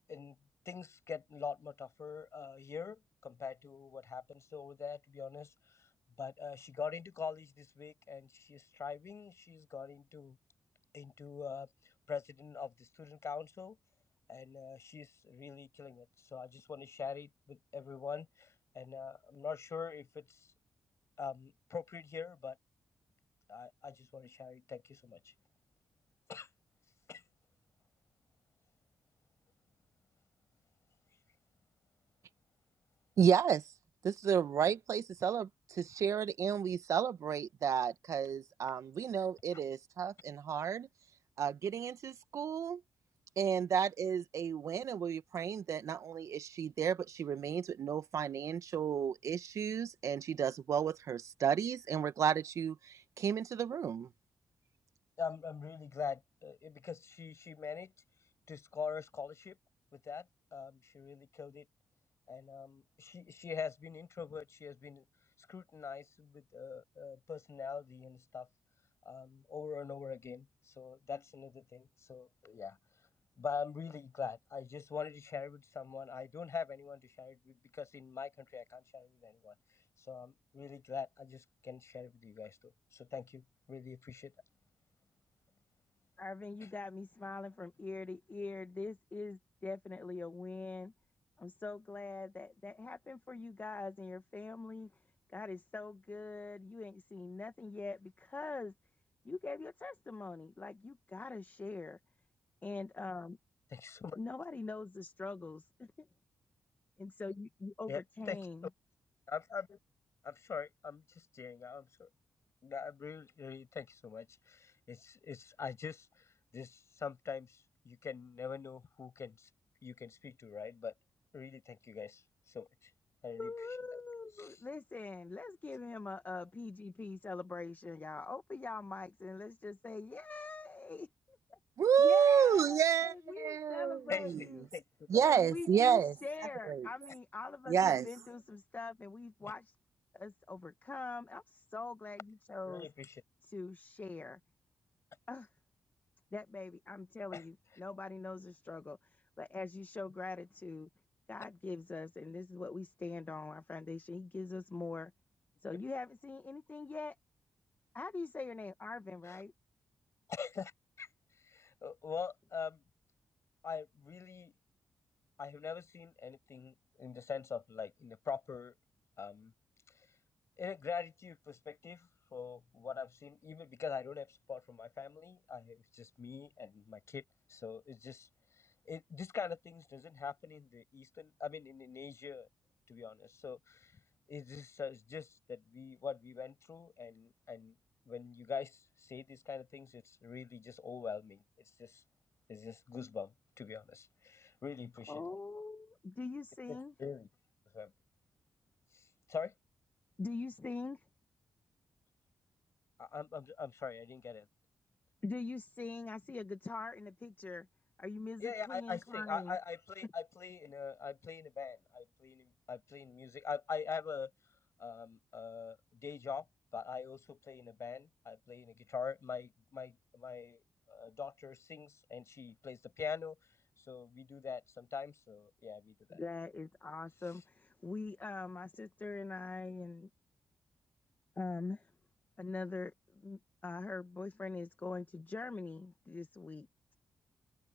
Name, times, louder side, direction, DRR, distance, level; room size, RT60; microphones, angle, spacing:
voice 1, 0.6-5.9 6.2-10.4 10.9-13.8 14.3-20.5 21.2-22.6 23.5-25.3 26.3-26.5 27.1-27.2 55.2-57.9 58.5-59.6 59.9-60.3 60.5-61.7 62.3-65.0 65.4-68.5 69.0-72.8 73.4-79.5 80.0-84.3 103.7-104.2 107.9-108.4 109.3-109.8 110.2-112.1 112.6-119.5 119.8-120.9 121.3-122.9 123.2-123.5 124.4-124.5 134.1-134.8 135.1-135.2 139.4-139.5 142.7-143.2 147.3-147.4 159.2-159.4 160.3-160.7 161.0-161.1 161.4-162.8 163.6-164.5 165.4-168.7 169.2-169.5 170.6-177.2 177.5-178.3 178.6-182.5 182.9-183.9 184.3-187.8 188.0-191.4 191.8-192.0 192.5-195.2 196.7-197.3 197.7-197.9 198.9-199.5 203.0-204.5 208.4-214.3 214.8-216.4 216.7-220.6 220.9-223.4 223.8-226.2, left 6 dB, 60° left, 6.6 m, -44 dB
voice 2, 33.2-33.7 34.0-40.9 41.4-42.8 43.4-54.1 131.8-133.1 133.4-134.0 134.2-134.4 135.1-136.2 136.6-136.9 137.7-138.1, right 7 dB, 70° right, 1.5 m, -31 dB
voice 3, 86.2-90.9 91.4-95.0 95.3-98.7 99.2-102.0 102.6-103.4 104.2-106.1 107.0-108.7 123.4-131.6 132.0-134.7 135.2-139.8 140.1-142.9 143.4-144.4 145.3-145.5 146.3-150.9 151.3-155.1 155.6-157.2 157.9-159.5 195.1-196.9 200.2-201.0 205.2-207.7 208.0-209.6 226.1-230.1 231.4-231.9 232.4-236.7, left 3 dB, 35° left, 1.7 m, -44 dB
open air
cardioid pair, 60°, 5 cm